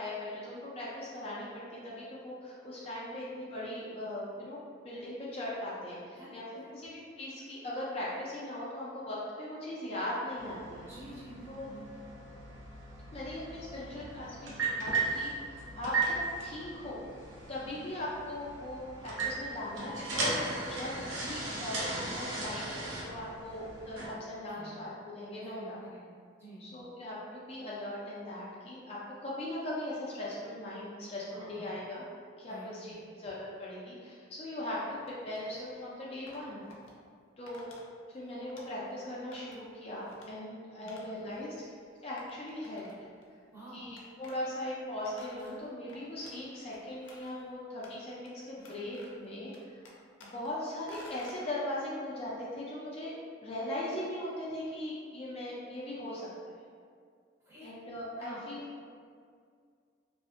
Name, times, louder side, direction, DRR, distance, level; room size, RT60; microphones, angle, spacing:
voice 1, 0.0-4.6 4.8-10.9 11.5-11.7 13.1-17.1 17.5-20.9 21.2-25.8 26.6-32.0 32.4-36.6 37.4-37.7 38.1-41.5 42.0-42.9 43.7-49.8 50.2-53.1 53.4-56.3 57.6-58.6, left 1 dB, 30° left, -6 dB, 0.3 m, -39 dB
voice 2, 6.1-6.7 10.8-11.9 17.6-17.8 24.5-24.7 25.4-26.0 26.4-26.7 31.3-31.7 32.5-33.0 40.8-41.0 43.5-43.8 57.4-57.7 58.1-58.4, right 1 dB, 15° right, -9 dB, 0.6 m, -49 dB
sound 1, 10.4-24.1, right 3 dB, 75° right, 0.6 m, -37 dB
sound 2, 34.9-35.7 36.3-36.9 37.5-37.8 38.2-39.0 39.3-39.7 40.0-40.3 40.9-41.1 41.4-41.5 42.2-43.2 44.0-44.4 44.8-46.4 46.7-47.4 47.8-48.3 48.6-49.3 49.5-50.5 50.9-51.4, left 2 dB, 90° left, 0.5 m, -54 dB
2.6 x 2.4 x 2.4 m, 2.2 s
head